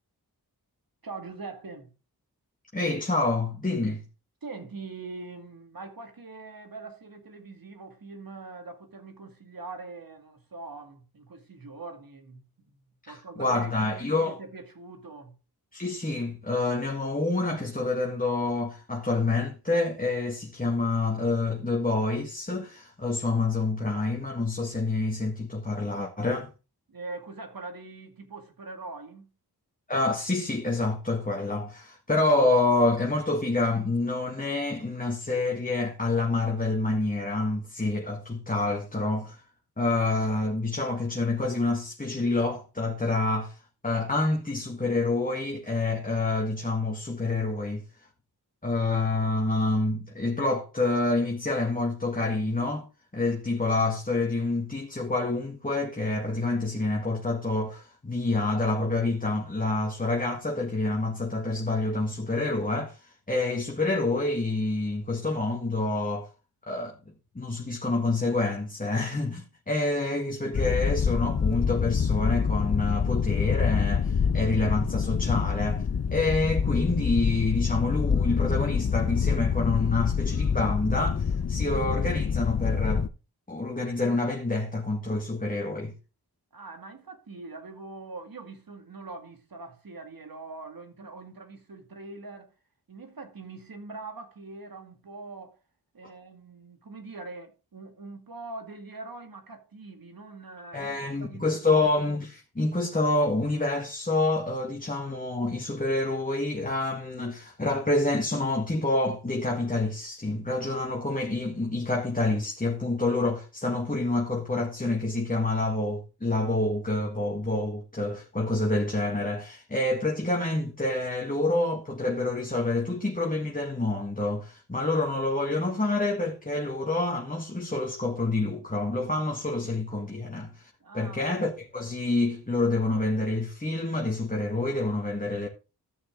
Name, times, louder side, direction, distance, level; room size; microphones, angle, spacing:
voice 1, 1.0-1.9 4.4-15.3 26.9-29.3 86.5-92.5 92.9-95.6 95.9-101.9 130.8-131.4, right 3 dB, 60° right, 2.4 m, -43 dB
voice 2, 2.7-4.0 13.1-14.4 15.7-26.5 29.9-39.4 39.8-43.6 43.8-47.8 48.6-52.9 53.1-66.3 66.7-66.9 67.4-75.9 76.1-83.1 83.5-85.9 100.7-135.5, left 2 dB, 20° left, 1.8 m, -27 dB
sound 1, 70.5-83.1, left 6 dB, 40° left, 0.6 m, -26 dB
14.0 x 6.3 x 3.8 m
cardioid pair, 50°, 39 cm